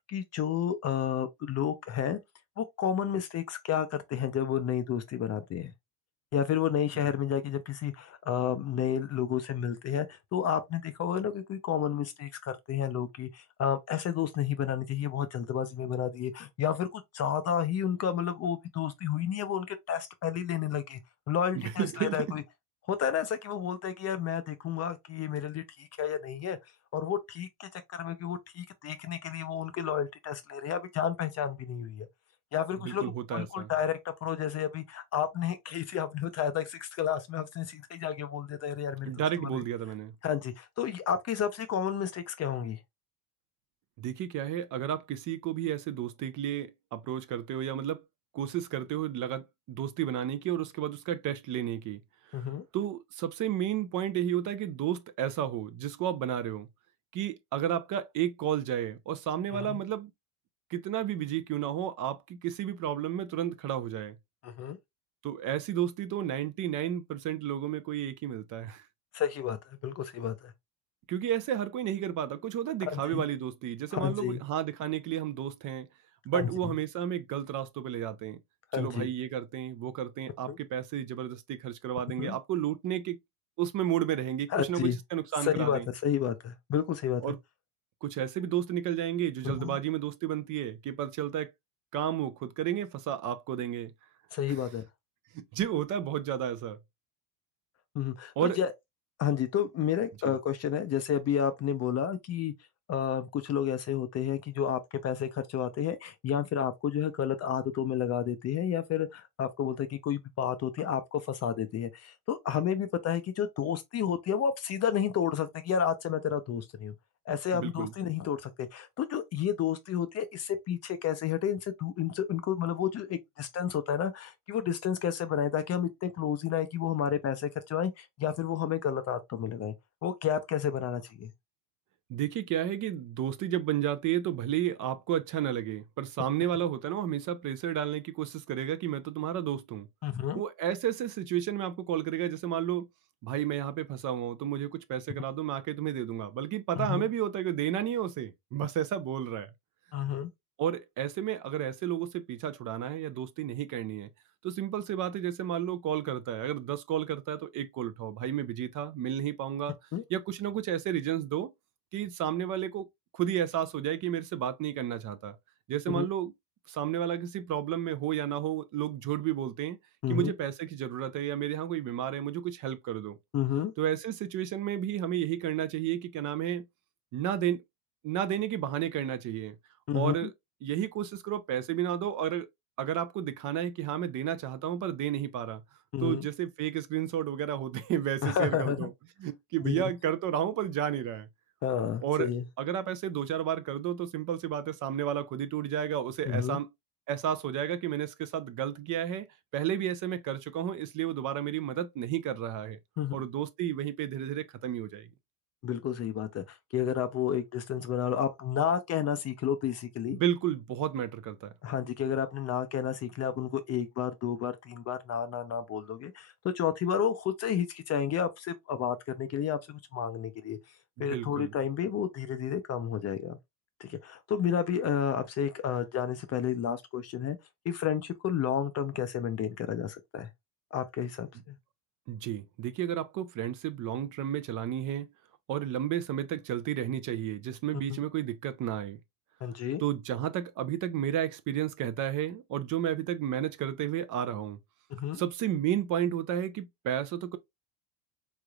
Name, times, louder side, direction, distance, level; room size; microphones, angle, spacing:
voice 1, 0.1-2.2 2.6-5.7 6.3-21.0 21.3-22.4 22.9-26.6 26.9-32.1 32.5-39.1 39.4-39.6 40.2-42.8 52.3-52.6 59.5-59.8 64.4-64.8 69.1-70.5 72.9-73.2 73.9-74.4 76.3-76.5 78.7-79.1 80.5-80.6 82.2-82.4 84.5-85.0 85.4-87.2 89.4-89.8 94.3-94.8 97.9-98.7 99.2-102.5 102.9-116.9 117.3-129.7 130.0-131.3 140.0-140.4 146.8-147.1 149.9-150.3 159.9-160.0 165.9-166.1 170.0-170.3 173.3-173.7 179.9-180.3 185.9-186.3 188.2-188.9 189.6-189.9 191.6-192.4 196.3-196.6 203.0-203.2 205.6-206.4 206.7-210.2 211.6-220.6 221.0-223.4 223.8-227.4 227.7-230.3 230.7-231.6 237.9-238.0 239.4-239.8 244.9-245.2, left 9 dB, 35° left, 0.5 m, -31 dB
voice 2, 21.5-22.3 32.9-33.7 39.1-40.1 44.0-48.0 48.3-52.0 52.3-52.5 52.7-56.7 57.1-60.1 60.7-64.2 65.2-68.8 71.1-75.9 76.3-78.4 78.7-83.2 83.6-85.9 87.2-87.4 88.0-91.5 91.9-93.9 94.5-94.6 95.3-96.8 98.4-98.6 100.2-100.3 117.5-117.9 132.1-139.9 140.3-142.9 143.2-149.5 150.6-154.1 154.4-159.8 160.1-161.5 161.9-162.9 163.1-165.4 165.7-166.3 166.7-169.8 170.1-173.2 173.8-176.6 177.1-177.6 178.0-179.6 179.9-180.3 180.6-182.5 182.8-185.6 186.0-188.9 189.2-191.3 192.0-192.3 192.6-196.7 197.1-199.3 199.5-202.8 203.1-205.1 210.1-211.5 221.0-221.5 232.1-235.1 235.5-239.0 239.8-244.6 245.1-247.4, right 11 dB, 45° right, 0.6 m, -32 dB
3.8 x 3.2 x 2.3 m
supercardioid pair, 105°, 47 cm